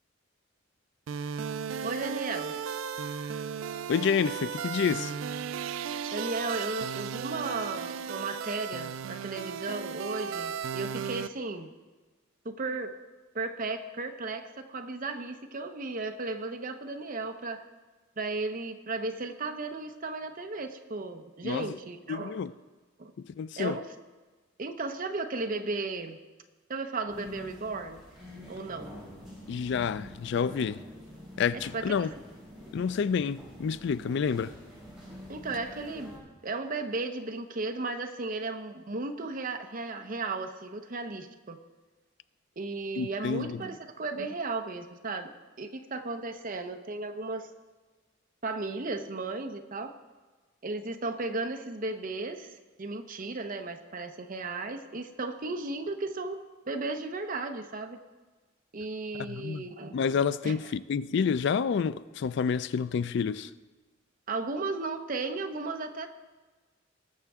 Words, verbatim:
Oi, Daniel. Oi, Jennifer, o que que diz? Daniel, eu, eu vi uma, uma matéria na televisão hoje e eu fiquei assim, super perpe- perplexa com a bizarrice que eu vi. Aí eu falei, vou ligar pro Daniel pra, pra ele, pra ver se ele tá vendo isso também na T V. Tipo, Nossa, gente, que viu? O que é um. aconteceu? Então, você já viu aquele bebê. Já ouviu falar do bebê reborn? Ou não? Já, já ouvi. É É tipo tipo, não, aqueles. eu não sei bem. Me explica, me lembra. Então, é aquele. É um bebê de brinquedo, mas assim, ele é muito rea- rea- real, assim, muito realístico. E é muito Entendi. parecido com o bebê real mesmo, sabe? E o que que tá acontecendo? Tem algumas famílias, mães e tal, eles estão pegando esses bebês de mentira, né? Mas que parecem reais, e estão fingindo que são bebês de verdade, sabe? E Mas elas têm, fi- têm filhos já ou não- são famílias que não têm filhos? algumas não têm, algumas até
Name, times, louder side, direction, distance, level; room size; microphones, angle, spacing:
sound 1, 1.1-11.3, right 7 dB, 80° right, 0.3 m, -35 dB
voice 1, 1.8-2.5 6.1-11.7 12.4-12.9 13.3-17.7 18.2-22.4 23.0-23.1 23.6-23.8 24.6-26.2 26.7-28.0 28.5-28.9 31.5-32.1 35.3-41.6 42.6-45.3 45.6-47.5 48.4-49.9 50.6-56.4 56.7-58.0 58.7-60.0 60.4-60.6 64.3-66.1, right 3 dB, 45° right, 0.8 m, -35 dB
voice 2, 3.9-5.1 21.4-21.7 22.1-22.5 23.4-23.8 29.5-30.8 31.4-32.1 32.7-34.5 43.0-43.6 59.2-59.6 59.9-63.5, left 6 dB, 60° left, 0.3 m, -29 dB
sound 2, 27.1-36.2, equal, 5° right, 3.4 m, -46 dB
19.5 x 6.7 x 3.6 m
head